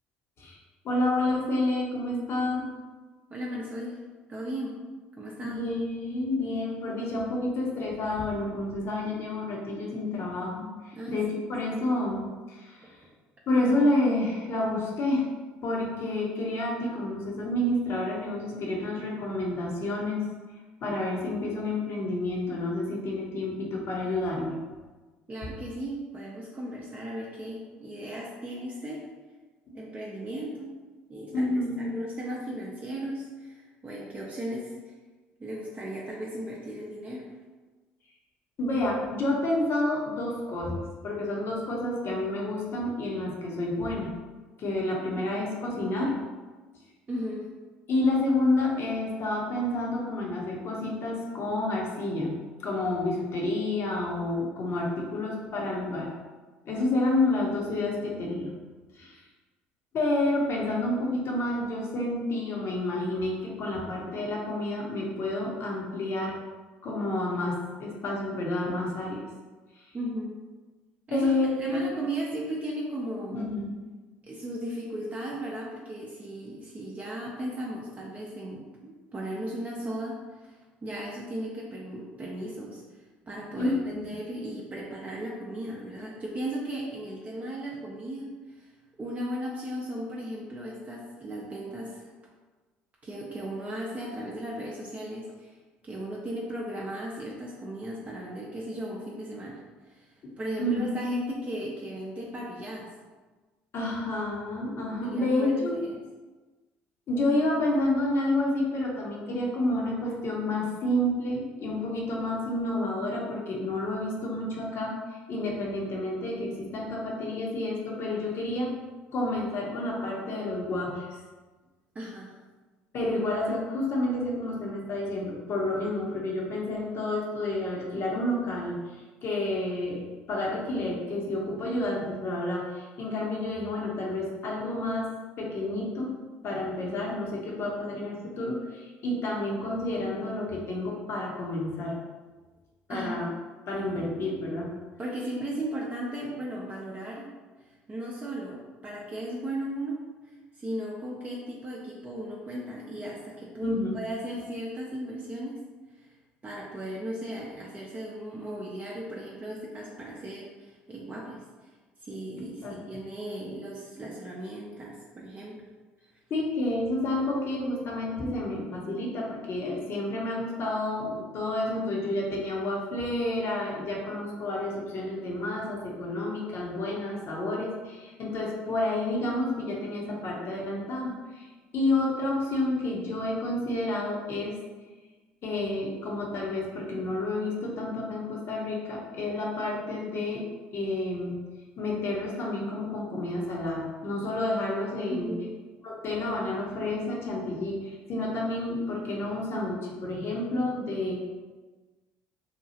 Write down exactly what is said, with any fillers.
Hola, hola, Cele, ¿cómo está? Hola Marisol, ¿todo bien? ¿Cómo está? Bien, bien, por dicha un poquito estresada. Bueno, como usted sabe, ya llevo un ratillo sin trabajo. Ay, De hecho, sí. por eso, por eso le la busqué, porque quería, di, como usted es administradora de negocios, quería unas recomendaciones para ver si empiezo un emprendimiento. No sé si tiene tiempito para ayudarme. Claro que sí, podemos conversar a ver qué ideas tiene usted de emprendimiento y tal vez Ujú. algunos temas financieros o en qué opciones le gustaría tal vez invertir el dinero. Vea, yo he pensado dos cosas, porque son dos cosas que a mí me gustan y en las que soy buena, que la primera es cocinar Ujú. y la segunda eh, estaba pensando como en hacer cositas con arcilla, como bisutería o como artículos para el hogar. Esas eran las dos ideas que tenía. Pero pensando un poquito más, yo sentí o me imaginé que con la parte de la comida me puedo ampliar como a más espacios, ¿verdad? Más áreas. Ujú. Eso, el tema de Pero, la comida siempre tiene como ujú, eh, sus dificultades, ¿verdad? Porque si, si ya pensamos tal vez en ponernos una soda, ya eso tiene que perm- permisos para poder ujú, vender y preparar la comida, ¿verdad? Yo pienso que en el tema de la comida, una buena opción son, por ejemplo, estas, las ventas que, que uno hace a través de las redes sociales, que uno tiene programadas ciertas comidas para vender, qué sé yo, un fin de semana. Por ejemplo, esta ujú. gente que, que vende parrilladas, Ajá, ajá. serían De buenas hecho, ideas. yo iba pensando en algo así, pero también quería como una cuestión más simple y un poquito más innovadora porque no lo he visto mucho acá, independientemente de que existan cafeterías y esto, pero yo quería comenzar con la parte de los waffles, Ajá. pero igual hacer justamente así como usted me está diciendo, por lo mismo, porque yo pensé en todo esto de alquilar un local, que pagar alquiler, que si ocupo ayudantes, bla, bla. En cambio yo dije, bueno, tal vez algo más pequeñito para empezar, no sé qué pueda pasar en el futuro, y también considerando lo que tengo para comenzar, Ajá. para, para invertir, ¿verdad? Porque siempre es importante, bueno, valorar no solo para qué es bueno uno, sino con qué tipo de equipo uno cuenta y hasta qué punto Ujú, puede hacer ciertas inversiones para poder, no sé, hacerse de un mobiliario, por ejemplo, en este caso, para hacer eh, waffles, si, si exacto. tiene los, las herramientas, por ejemplo. Sí, que eso es algo que justamente se me facilita porque siempre me ha gustado todo eso, entonces yo ya tenía waflera, ya conozco varias opciones de masas económicas, buenas, sabores, entonces por ahí digamos que ya tenía esa parte adelantada. Y otra opción que yo he considerado es eh, como tal vez porque no lo he visto tanto acá en Costa Rica, es la parte de em, meterlos también como con comida salada, no solo dejarlos en Ujú. Nutella, banano, fresa, chantilly, sino también, ¿por qué no un sándwich? Por ejemplo, de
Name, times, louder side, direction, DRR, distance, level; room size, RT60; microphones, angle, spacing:
voice 1, 0.8-2.7 5.4-12.2 12.5-13.0 13.5-15.3 15.6-20.2 20.8-24.6 31.3-31.9 38.6-44.1 44.6-46.2 47.9-52.3 52.6-56.1 56.6-58.5 59.0-59.2 59.9-66.4 66.8-69.2 71.1-71.8 73.3-73.7 83.6-84.1 100.2-100.3 100.6-100.8 103.7-105.8 107.1-115.0 115.3-118.7 119.1-121.0 122.9-130.0 130.3-136.1 136.4-142.0 142.9-143.3 143.7-144.7 153.6-154.0 162.6-162.8 166.3-181.5 181.7-184.6 185.4-190.5 190.7-191.4 191.8-195.3 195.8-201.2, left 2 dB, 50° left, -2 dB, 0.8 m, -29 dB
voice 2, 3.3-4.0 4.3-4.7 5.2-5.6 10.9-11.2 25.3-29.0 29.7-30.7 31.1-34.9 35.4-37.2 45.1-45.3 47.1-47.5 69.9-70.3 71.1-73.4 74.3-82.8 83.3-88.7 89.0-92.1 93.0-95.5 95.8-99.6 99.9-102.9 105.0-106.0 121.9-122.3 142.9-143.2 145.0-147.3 147.9-150.0 150.5-155.6 155.9-156.1 156.4-161.7 162.0-165.6 195.1-195.5, right 1 dB, 30° right, -4 dB, 0.5 m, -36 dB
2.8 x 2.3 x 2.8 m, 1.3 s
hypercardioid pair, 65°, 5 cm